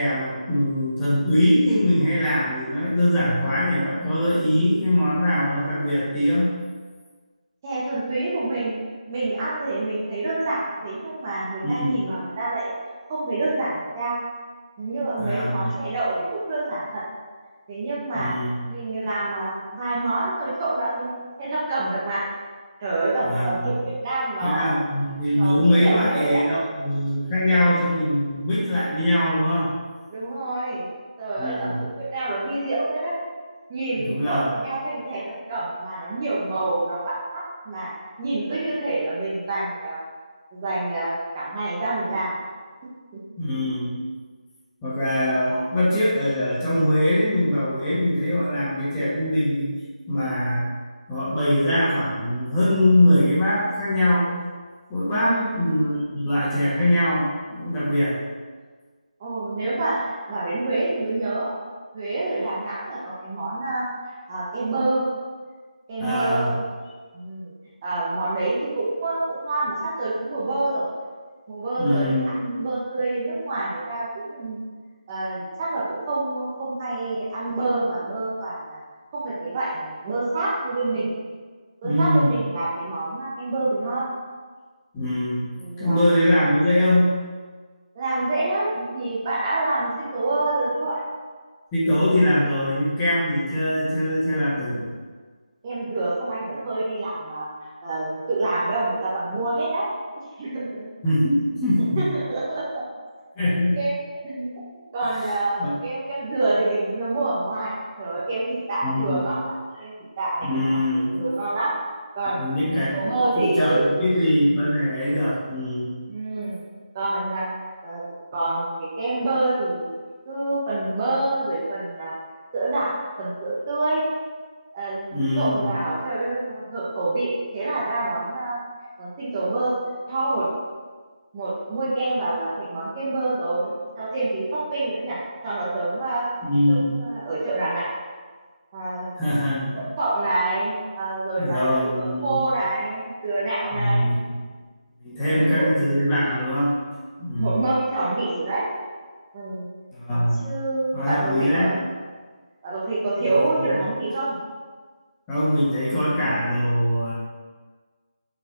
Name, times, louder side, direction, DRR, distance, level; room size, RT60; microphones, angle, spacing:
voice 1, 0.0-6.5 11.6-11.9 15.2-15.7 18.1-18.6 23.2-23.7 24.4-29.7 31.4-31.8 34.0-34.5 43.4-44.0 44.8-49.7 50.1-50.7 51.1-54.4 54.9-58.2 66.0-66.5 71.8-72.3 81.8-82.4 84.9-87.1 91.7-94.8 101.0-102.1 103.4-103.8 105.6-105.7 108.8-109.2 110.4-111.1 112.4-116.0 125.1-125.7 136.4-136.8 139.2-139.8 141.4-142.4 143.7-144.4 145.0-146.8 147.2-147.6 149.9-150.5 150.9-151.8 153.6-153.8 155.3-157.1, equal, 15° left, -10 dB, 2.1 m, -22 dB
voice 2, 7.6-8.7 9.1-12.7 13.1-14.2 14.8-17.0 17.7-18.3 18.6-21.1 21.4-22.2 22.8-24.9 25.3-26.4 27.5-27.6 30.1-30.9 31.2-33.1 33.7-35.2 35.5-37.9 38.2-40.0 40.5-42.3 45.2-45.6 55.1-55.5 59.2-60.0 60.3-61.5 61.9-63.8 64.3-65.0 65.9-66.5 67.1-67.5 67.8-70.9 71.5-74.6 75.1-78.8 79.1-81.1 81.8-84.1 85.5-86.0 87.9-91.0 95.6-97.5 97.8-99.8 100.4-100.8 101.9-102.8 103.8-103.9 104.2-104.5 104.9-107.7 108.0-109.5 109.8-111.7 112.1-112.4 112.9-114.0 116.1-116.6 116.9-117.5 117.8-119.9 120.2-122.1 122.5-122.9 123.2-124.0 124.7-125.1 125.4-128.6 129.0-129.7 130.1-130.5 131.3-135.2 135.4-136.3 136.7-137.9 138.7-139.2 139.7-144.1 145.2-145.9 147.4-148.6 149.3-149.7 150.1-151.8 152.6-154.4, right 2 dB, 20° right, -8 dB, 1.6 m, -27 dB
7.5 x 4.9 x 6.2 m, 1.4 s
figure-of-eight pair, 160°, 4 cm